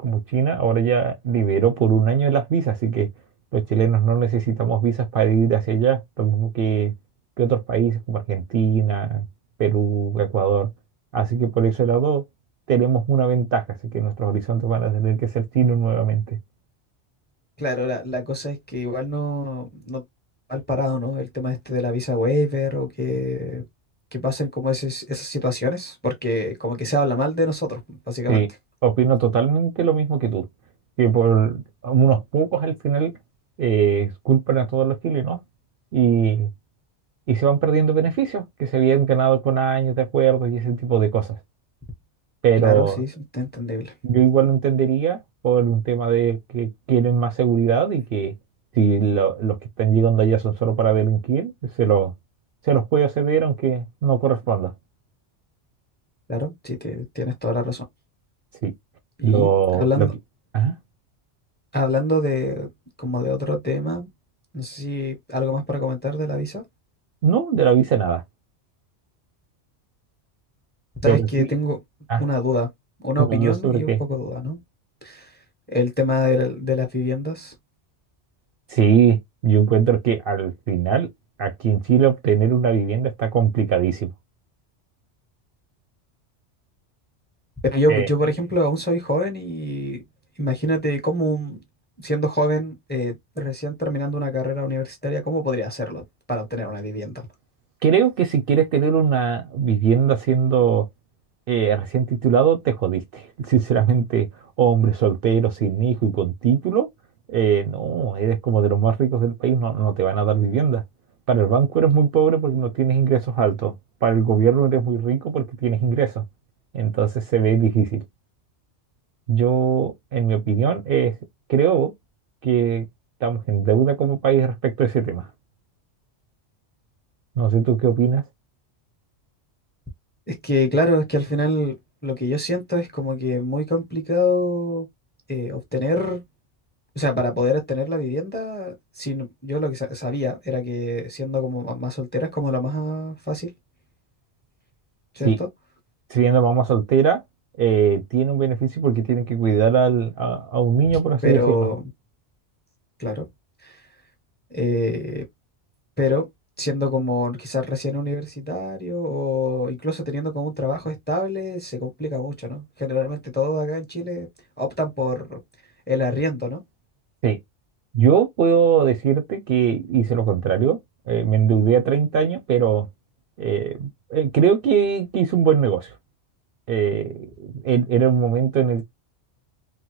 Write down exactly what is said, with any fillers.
como China ahora ya liberó por un año las visas, así que los chilenos no necesitamos visas para ir hacia allá, lo mismo que, que otros países como Argentina, Perú, Ecuador. Así que por ese lado tenemos una ventaja, así que nuestros horizontes van a tener que ser chinos nuevamente. Claro, la, la cosa es que igual no, no mal parado, ¿no? El tema este de la visa waiver o que, que pasen como esas, esas situaciones, porque como que se habla mal de nosotros, Sí, básicamente. opino totalmente lo mismo que tú, que por unos pocos al final eh, culpan a todos los chilenos y, y se van perdiendo beneficios que se habían ganado con años de acuerdos y ese tipo de cosas. Claro, Pero sí, sí, está entendible. yo igual lo entendería por un tema de que quieren más seguridad y que si lo- los que están llegando allá son solo para delinquir, se, lo, se los puede acceder aunque no corresponda. Claro, sí, te- tienes toda la razón. Sí. Y Lo, lo que- hablando, ajá. hablando de como de otro tema, no sé si algo más para comentar de la visa. No, de la visa nada. Lo Sabes que que sí, tengo ah, una duda, una una duda opinión sobre y un qué. poco duda, ¿no? El tema de, de las viviendas. Sí, yo encuentro que al final aquí en Chile obtener una vivienda está complicadísimo. Pero yo, Eh, yo, por ejemplo, aún soy joven y imagínate cómo un- siendo joven, eh, recién terminando una carrera universitaria, ¿cómo podría hacerlo para obtener una vivienda? Creo que si quieres tener una vivienda siendo eh, recién titulado, te jodiste. Sinceramente, hombre soltero, sin hijo y con título, eh, no, eres como de los más ricos del país, no, no te van a dar vivienda. Para el banco eres muy pobre porque no tienes ingresos altos. Para el gobierno eres muy rico porque tienes ingresos. Entonces se ve difícil. Yo, en mi opinión, es, creo que estamos en deuda como país respecto a ese tema. No sé tú qué opinas. Es que, claro, es que al final lo que yo siento es como que es muy complicado eh, obtener, o sea, para poder obtener la vivienda, si no- yo lo que sa- sabía era que siendo como ma- más soltera es como lo más fácil, Sí, ¿cierto? siendo mamá soltera, eh, tiene un beneficio porque tiene que cuidar al- a, a un niño, por así decirlo. Pero, claro, eh, pero siendo como quizás recién universitario o incluso teniendo como un trabajo estable, se complica mucho, ¿no? Generalmente todos acá en Chile optan por el arriendo, ¿no? Sí. Yo puedo decirte que hice lo contrario. Eh, me endeudé a treinta años, pero eh, eh, creo que, que hice un buen negocio. Eh, e- era un momento en el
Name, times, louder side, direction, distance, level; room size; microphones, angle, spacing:
voice 1, 0.0-3.1 3.5-6.9 7.4-9.2 9.6-10.7 11.1-12.2 12.7-16.4 28.3-28.5 28.8-30.4 31.0-33.1 33.6-35.4 35.9-36.5 37.3-41.4 42.4-43.0 44.0-45.2 45.4-48.3 48.8-52.1 52.6-54.7 58.6-58.7 59.2-60.1 60.5-60.8 67.2-68.2 71.1-71.5 72.1-72.2 73.2-74.0 78.7-81.1 81.4-84.1 87.9-88.1 97.8-100.9 101.5-104.3 104.6-106.9 107.3-110.8 111.3-113.7 114.0-116.2 116.7-118.0 119.3-121.1 121.5-121.9 122.4-122.9 123.2-125.3 127.4-128.2 145.2-145.4 146.1-147.2 147.6-151.7 167.2-167.4 167.9-170.8 171.1-172.9 173.4-175.9 176.7-178.8, right 8 dB, 60° right, 0.7 m, -20 dB
voice 2, 17.6-20.0 20.5-23.6 24.1-28.4 42.6-43.1 43.3-43.9 56.3-57.8 59.2-59.5 59.8-60.1 61.7-62.7 63.0-64.1 64.5-66.6 71.0-71.8 72.2-72.7 73.0-74.6 75.0-75.3 75.7-77.5 87.7-90.0 90.4-91.6 92.0-96.0 96.3-97.1 130.3-131.7 132.0-134.9 135.3-136.2 137.0-143.5 145.1-145.5 151.2-151.8 153.0-153.3 153.6-153.8 154.5-155.2 156.0-156.2 156.6-164.3 164.6-165.4 165.9-166.6, left 1 dB, 10° left, 0.6 m, -25 dB
3.2 x 2.1 x 2.9 m
omnidirectional pair, 1.2 m